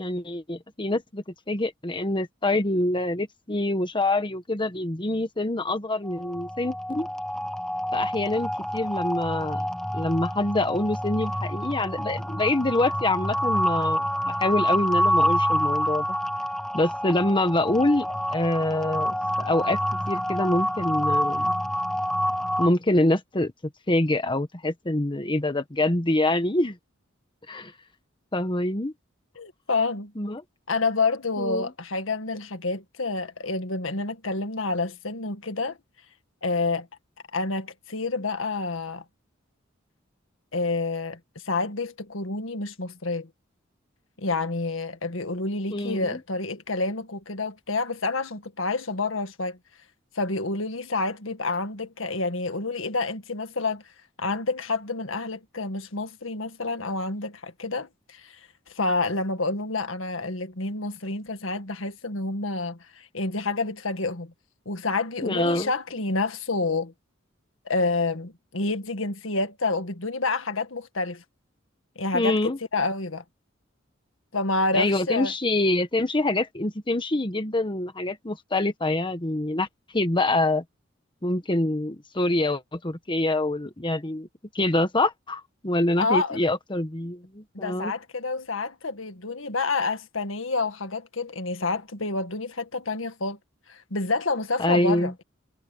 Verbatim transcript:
يعني في ناس بتتفاجئ لان ستايل لبسي وشعري وكده بيديني سن اصغر من سني. فاحيانا كتير لما لما حد اقول له سني الحقيقي عد- بق- بقيت دلوقتي عامه ما بحاول قوي ان انا ما اقولش الموضوع ده. بس لما بقول آه في اوقات كتير كده ممكن آه ممكن الناس ت- تتفاجئ او تحس ان ايه ده ده بجد يعني. فاهماني؟ فاهمة. انا برضو آه. حاجة من الحاجات، آه، يعني بما اننا اتكلمنا على السن وكده، آه، انا كتير بقى، آه، ساعات بيفتكروني مش مصرية. يعني بيقولوا لي ليكي مم. طريقة كلامك وكده وبتاع، بس انا عشان كنت عايشة بره شوية، فبيقولوا لي ساعات بيبقى عندك، يعني يقولوا لي ايه ده، انتي مثلا عندك حد من اهلك مش مصري مثلا، او عندك ح- كده. فلما بقول لهم لا انا الاتنين مصريين، فساعات بحس ان هم، يعني دي حاجة بتفاجئهم. وساعات بيقولوا لي اه. شكلي نفسه آم، يدي جنسيات، وبيدوني بقى حاجات مختلفة، يعني حاجات مم. كتيرة قوي بقى. فما ايوه، اعرفش. تمشي تمشي حاجات، انت تمشي جدا حاجات مختلفة يعني ناحية بقى ممكن سوريا وتركيا وال... يعني كده صح؟ ولا ناحية اه، ايه اكتر دي؟ ده اه. ساعات كده، وساعات بيدوني بقى اسبانية وحاجات كده، يعني ساعات بيودوني في حتة تانية خالص، بالذات لو مسافرة ايوه. بره.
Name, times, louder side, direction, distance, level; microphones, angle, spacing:
voice 1, 0.0-7.1 7.9-9.7 9.9-16.1 16.7-19.8 20.1-21.5 22.6-23.5 23.9-26.8 27.5-27.7 28.3-28.9 30.2-30.4 31.4-31.7 45.7-46.2 65.2-65.7 72.1-72.6 74.7-79.7 79.9-80.6 81.2-84.3 84.5-87.9 94.6-95.1, left 2 dB, 25° left, 1.3 m, -25 dB
sound 1, 6.0-22.7, equal, 5° left, 1.6 m, -27 dB
voice 2, 29.4-30.1 30.7-35.8 36.4-36.9 37.3-39.0 40.5-43.3 44.2-49.6 50.2-53.8 54.2-58.4 58.7-64.3 64.7-66.9 67.7-71.2 72.0-73.2 74.3-75.3 86.0-86.5 87.5-93.4 93.7-95.2, left 3 dB, 80° left, 1.9 m, -28 dB
head